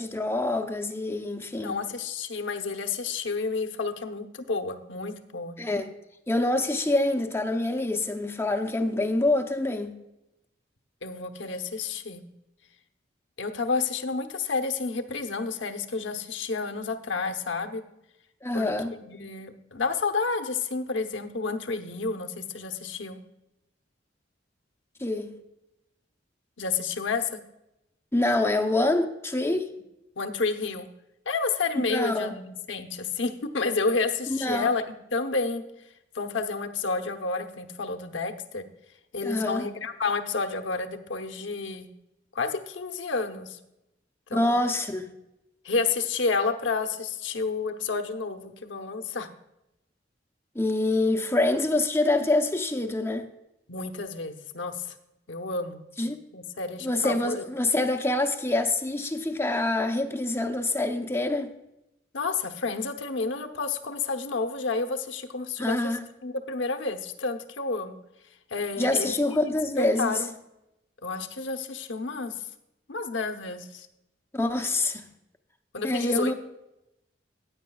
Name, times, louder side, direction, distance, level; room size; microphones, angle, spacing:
voice 1, 0.0-1.8 5.6-5.9 6.3-9.9 18.4-18.9 25.0-25.3 28.1-29.7 31.9-32.3 34.3-34.7 39.2-39.7 44.3-45.1 50.5-53.3 56.0-56.2 56.8-61.5 65.6-66.0 68.8-70.1 74.3-75.0 75.8-76.3, left 2 dB, 15° left, 0.7 m, -26 dB
voice 2, 1.6-5.6 11.0-12.2 13.4-17.8 18.5-18.7 19.0-23.2 26.6-27.4 30.2-30.9 31.3-34.8 35.1-35.6 36.1-38.7 39.1-41.9 42.3-43.6 44.3-44.6 45.6-49.3 53.7-54.9 55.3-55.8 56.3-57.4 62.1-65.9 66.2-68.0 68.5-70.3 71.0-72.3 72.9-73.9 75.7-76.3, left 4 dB, 80° left, 1.0 m, -30 dB
15.5 x 9.5 x 2.3 m
head